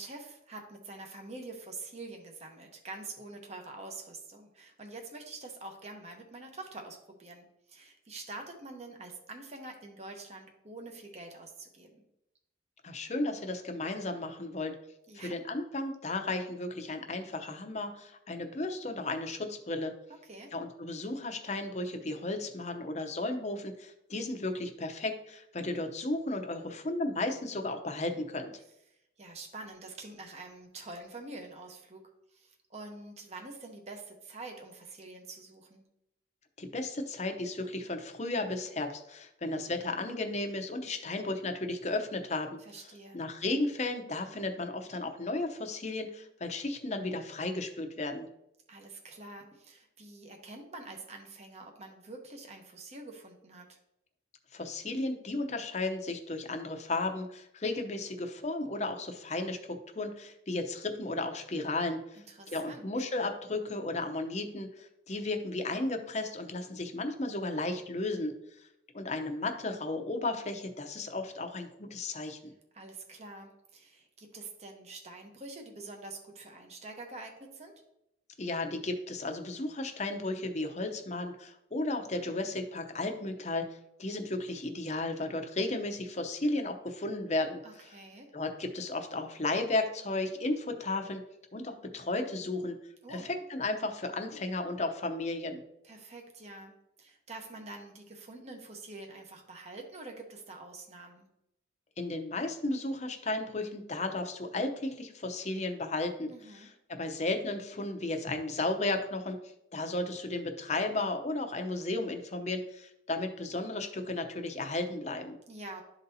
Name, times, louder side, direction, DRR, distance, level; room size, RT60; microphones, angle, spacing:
voice 1, 0.0-12.0 15.1-15.3 20.2-20.5 28.9-35.8 42.6-43.2 48.7-53.8 62.2-62.9 72.7-77.7 87.6-88.3 93.0-93.3 95.8-101.3 106.3-106.7 115.5-115.8, right 2 dB, 35° right, 3 dB, 0.9 m, -46 dB
voice 2, 12.8-14.7 15.1-19.9 20.5-28.5 36.6-42.6 43.1-48.3 54.5-62.2 62.5-68.7 68.9-72.5 78.4-87.9 88.3-91.2 91.5-92.8 93.1-95.6 102.0-109.4 109.7-115.4, left 2 dB, 35° left, 5 dB, 0.7 m, -34 dB
12.0 x 4.0 x 2.7 m, 0.83 s
head